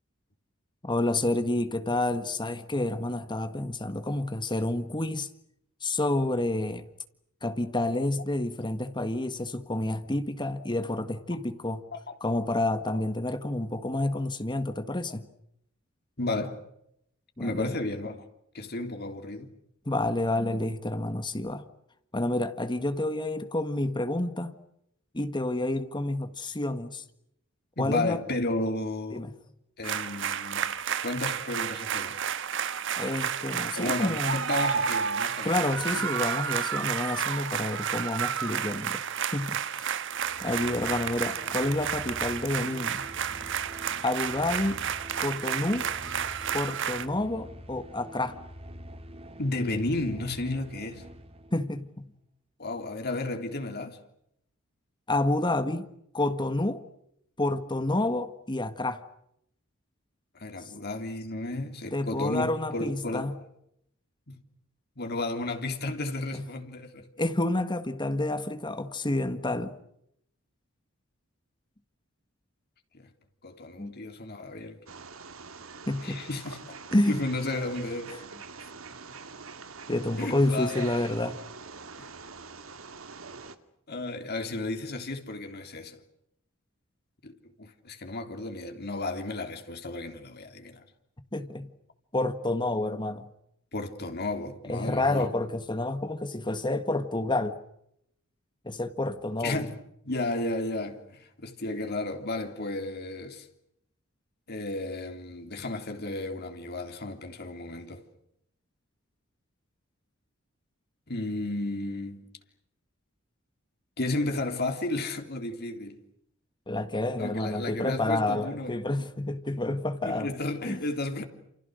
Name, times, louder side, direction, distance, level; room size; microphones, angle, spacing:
voice 1, 0.8-5.3 5.8-6.8 7.4-11.8 12.2-15.3 17.4-17.7 19.8-21.6 22.1-24.5 25.1-27.0 27.8-28.2 29.1-29.3 33.0-34.4 35.4-39.0 39.3-39.9 40.4-43.1 44.0-44.8 45.2-45.9 46.5-48.4 51.5-52.1 55.1-56.8 57.4-59.0 61.9-63.3 66.3-66.5 67.2-69.7 73.8-73.9 75.9-76.2 76.9-77.2 79.9-81.4 91.3-91.7 92.1-93.3 94.7-97.6 98.6-99.7 116.7-120.3 120.7-120.8, left 2 dB, 20° left, 1.7 m, -29 dB
voice 2, 16.2-16.6 17.4-18.2 18.5-19.5 27.8-29.2 29.8-30.7 31.0-32.2 33.8-35.6 35.9-36.0 49.4-51.0 52.6-54.0 60.3-63.3 64.3-64.4 65.0-67.1 72.9-73.1 73.4-74.8 76.0-76.6 77.1-78.1 80.2-80.9 82.0-82.1 83.9-86.0 87.2-90.8 93.7-95.3 99.4-99.7 100.0-103.5 104.5-108.0 111.1-112.2 114.0-116.0 117.2-119.1 120.0-121.2, left 2 dB, 50° left, 3.4 m, -33 dB
sound 1, 29.8-47.1, right 8 dB, 65° right, 1.5 m, -31 dB
sound 2, 40.1-51.8, equal, 30° right, 2.2 m, -46 dB
Wild animals, 74.9-83.6, right 5 dB, 85° right, 2.3 m, -44 dB
29.5 x 28.5 x 6.5 m
head